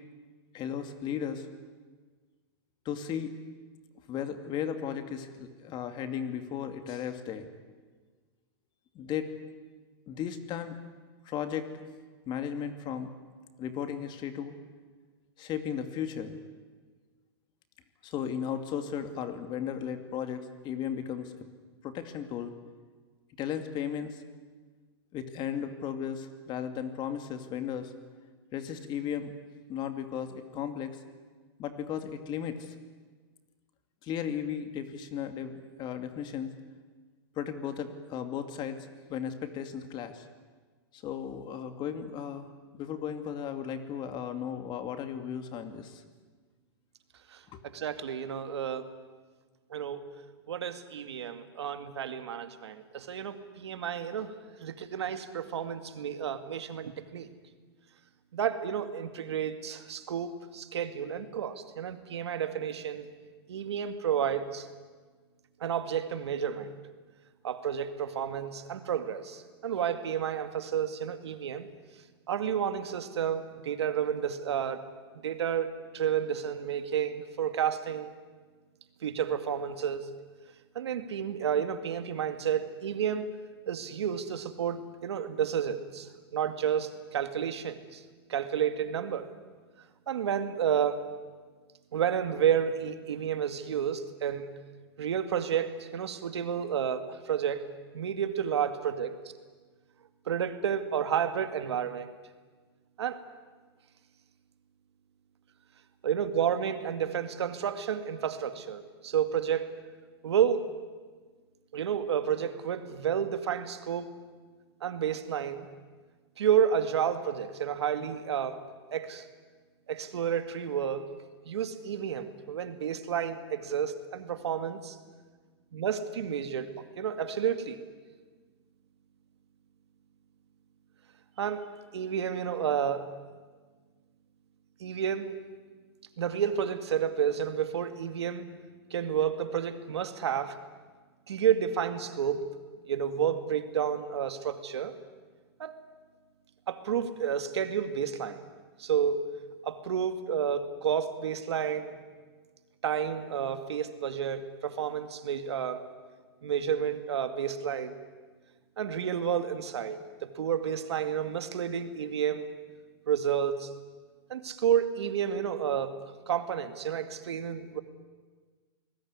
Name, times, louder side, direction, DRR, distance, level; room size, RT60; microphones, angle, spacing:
voice 1, 0.5-1.5 2.8-3.3 4.1-7.5 8.9-9.3 10.1-10.8 11.3-11.7 12.3-13.1 13.6-14.6 15.4-16.4 18.0-21.3 21.8-22.5 23.4-24.2 25.1-27.9 28.5-29.3 29.7-31.0 31.6-32.7 34.0-35.5 35.8-36.5 37.4-38.8 39.1-40.2 40.9-42.5 42.7-46.0 47.5-47.6, left 8 dB, 35° left, 8 dB, 2.5 m, -35 dB
voice 2, 47.3-48.9 49.7-50.0 50.5-54.3 54.6-57.3 58.3-63.1 63.5-64.7 65.6-66.7 67.4-71.7 72.3-74.8 75.1-78.1 79.0-80.1 80.8-83.3 83.7-88.0 88.3-89.3 90.1-91.0 91.9-94.5 95.0-97.6 97.9-99.2 100.3-102.1 103.0-103.2 106.0-109.7 110.2-110.6 111.7-114.1 114.8-115.7 116.4-118.6 118.9-119.3 119.9-121.1 121.5-125.0 125.7-126.7 127.0-127.8 131.4-131.6 131.9-133.1 134.8-135.4 136.2-138.5 138.9-140.6 141.3-142.4 142.9-144.9 145.6-145.7 146.7-148.4 148.8-149.2 149.6-152.0 152.8-155.8 156.4-157.9 158.8-162.5 163.1-163.7 164.3-165.9 166.3-167.8, right 8 dB, 85° right, 9 dB, 2.2 m, -30 dB
28.0 x 20.0 x 9.7 m, 1.4 s
hypercardioid pair, 130°, 14 cm